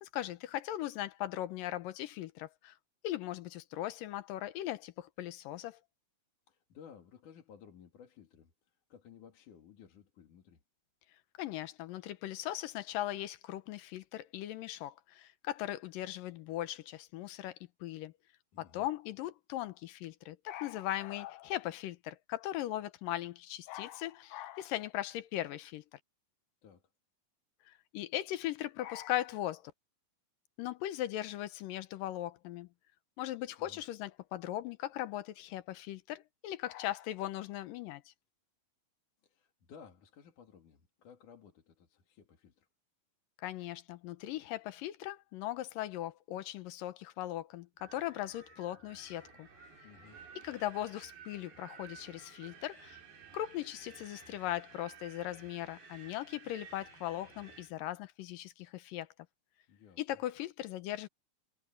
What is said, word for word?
Ну, скажи, ты хотел бы узнать подробнее о работе фильтров? Или, может быть, устройстве мотора, или о типах пылесосов? Да, расскажи подробнее про фильтры. Как они вообще удерживают пыль внутри? Конечно, внутри пылесоса сначала есть крупный фильтр или мешок, который удерживает большую часть мусора и пыли. Мгм. Потом идут тонкие фильтры, так называемый HEPA-фильтр, которые ловят маленькие частицы, если они прошли первый фильтр. Так. И эти фильтры пропускают воздух, но пыль задерживается между волокнами. Может быть, Мгм. хочешь узнать поподробнее, как работает HEPA-фильтр или как часто его нужно менять? Да, расскажи подробнее, как работает этот хепа-фильтр. Конечно, внутри HEPA-фильтра много слоев очень высоких волокон, которые образуют плотную сетку. Мгм. И когда воздух с пылью проходит через фильтр, крупные частицы застревают просто из-за размера, а мелкие прилипают к волокнам из-за разных физических эффектов. И Ясно. такой фильтр задерживает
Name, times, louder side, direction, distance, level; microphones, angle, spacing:
voice 1, 0.0-2.8 3.0-5.8 11.4-18.1 18.6-26.0 27.7-29.7 30.6-32.7 33.2-38.1 43.4-49.5 50.4-53.0 53.3-59.1 60.0-61.1, left 14 dB, 75° left, 2.3 m, -39 dB
voice 2, 6.5-10.6 18.5-18.9 26.6-26.9 33.6-33.8 39.2-42.7 49.8-50.2 59.7-60.1, left 7 dB, 60° left, 3.6 m, -57 dB
Wind, 47.8-57.7, right 6 dB, 80° right, 7.4 m, -55 dB
omnidirectional pair, 4.3 m